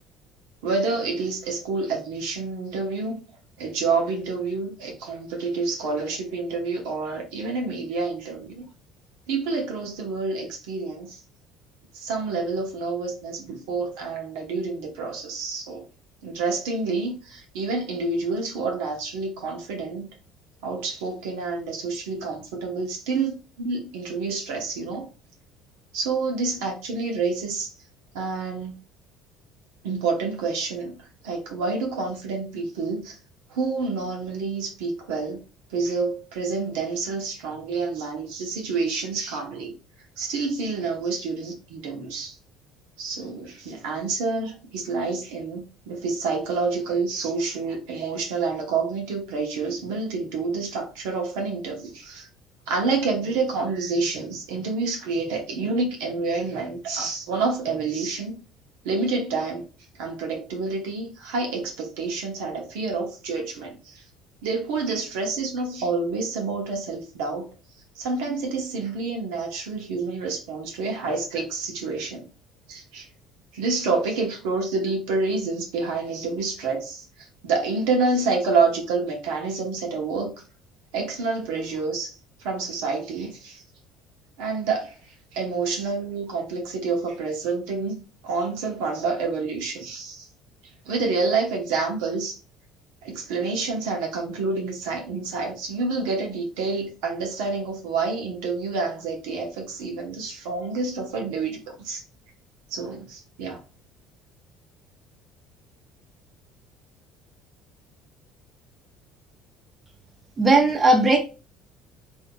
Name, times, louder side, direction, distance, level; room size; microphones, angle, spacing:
voice 1, 0.6-3.2 3.6-8.7 9.3-11.2 11.9-15.8 16.2-20.1 20.6-25.1 25.9-27.7 28.1-28.8 29.8-31.0 31.2-33.2 33.5-35.4 35.7-39.7 40.2-42.4 43.0-52.3 52.7-58.4 58.8-59.6 60.0-64.0 64.4-67.5 68.0-72.3 72.7-73.1 73.5-80.3 80.9-82.1 82.4-83.6 84.4-85.0 85.3-90.3 90.9-92.4 93.0-102.0 102.7-103.6, right 4 dB, 85° right, 0.9 m, -28 dB
voice 2, 110.4-111.2, right 2 dB, 25° right, 0.7 m, -17 dB
3.6 x 2.7 x 2.2 m
supercardioid pair, 105°, 0 cm